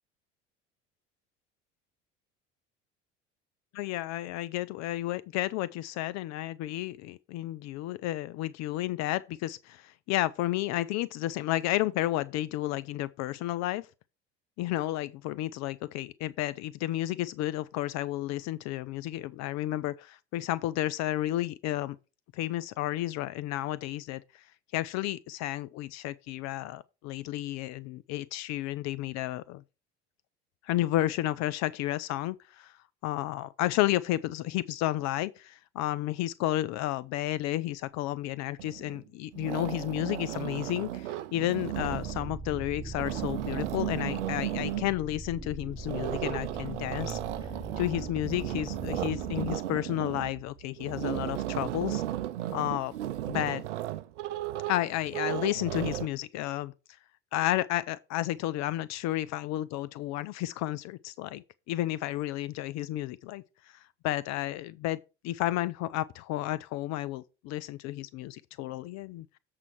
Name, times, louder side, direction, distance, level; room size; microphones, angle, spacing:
voice 1, 3.7-13.9 14.6-22.0 22.3-24.4 24.7-29.6 30.6-32.8 33.0-47.2 47.8-52.0 52.5-53.0 53.3-53.6 54.7-56.7 57.3-65.0 65.2-69.3, left 15 dB, 50° left, 0.5 m, -32 dB
sound 1, 38.6-39.0 39.3-42.4 42.8-45.0 45.8-56.1, right 13 dB, 85° right, 0.6 m, -35 dB
time night mares bass, 41.7-49.6, right 2 dB, 10° right, 1.3 m, -41 dB
7.4 x 4.6 x 5.5 m
hypercardioid pair, 70°, 35 cm